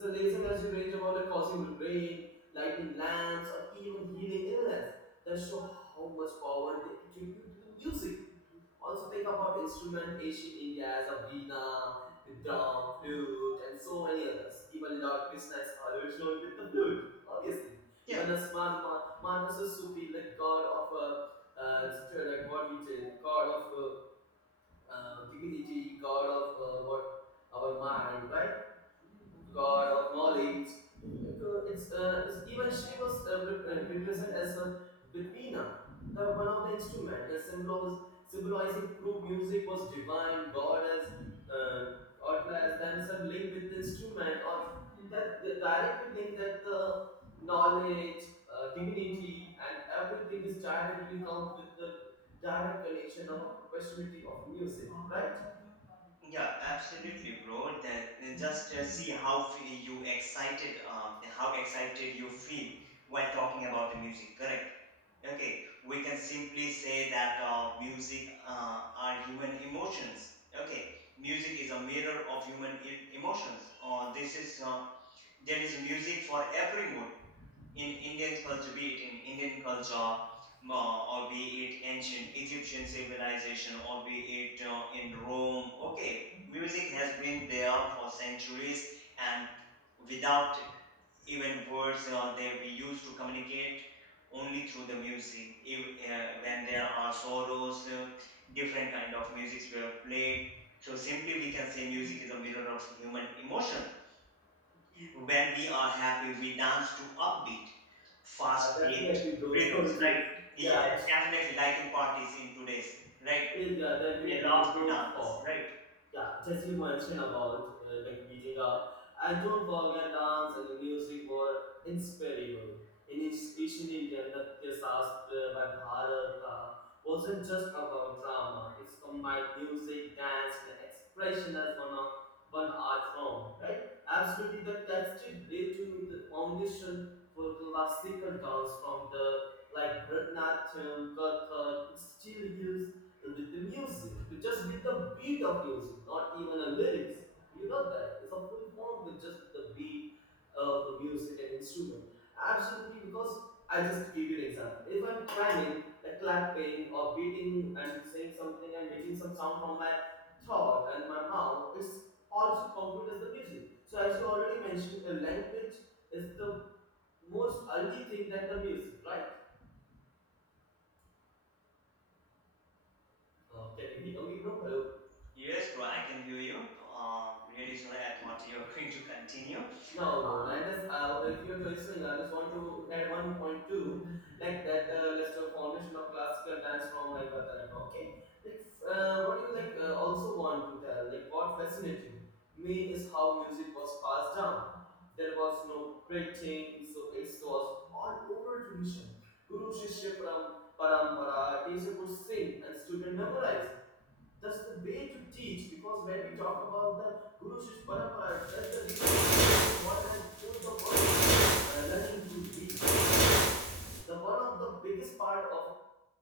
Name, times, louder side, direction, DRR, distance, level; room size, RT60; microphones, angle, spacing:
voice 1, 0.0-2.2 2.5-4.8 5.3-8.1 8.8-11.9 12.2-17.0 17.3-17.7 18.1-21.2 21.6-23.9 24.9-27.0 27.5-28.5 29.1-30.6 31.2-34.8 35.1-35.7 36.1-38.0 38.3-41.0 41.5-41.9 42.2-44.7 44.9-47.0 47.4-51.9 52.4-55.7 57.0-57.3 58.3-58.4 58.7-59.0 86.3-86.5 102.0-102.2 105.0-105.1 108.4-110.1 110.6-111.1 113.5-115.4 116.1-118.8 119.1-121.6 121.8-122.7 123.1-126.7 127.0-130.9 131.2-132.1 132.5-133.8 134.1-137.1 137.4-139.4 139.7-141.7 142.2-142.8 143.2-147.0 147.5-149.3 149.7-150.0 150.5-152.0 152.3-153.3 153.7-160.0 160.5-161.8 162.3-163.6 163.9-165.7 166.1-166.6 167.3-169.2 173.5-174.8 179.0-179.1 179.9-188.0 188.4-188.6 188.8-192.1 192.5-194.8 195.2-199.1 199.5-200.5 200.8-203.6 204.4-211.1 211.6-212.8 213.1-213.3 214.1-215.7, equal, 20° left, -9 dB, 0.8 m, -36 dB
voice 2, 36.0-36.4 43.9-44.0 47.4-47.5 56.2-64.6 65.2-70.3 70.5-70.8 71.2-74.8 75.1-77.1 77.4-80.1 80.6-86.1 86.5-89.4 90.0-90.6 91.2-93.7 94.0-100.4 100.8-103.8 104.9-107.6 108.2-109.0 109.5-109.6 110.0-110.2 110.5-113.4 114.1-115.0 115.4-115.6 175.3-180.0 180.2-180.5 207.9-208.0, right 1 dB, 25° right, -10 dB, 1.0 m, -37 dB
Fire, 208.5-214.0, right 1 dB, 90° right, 0.8 m, -28 dB
2.6 x 2.2 x 2.2 m, 0.85 s
head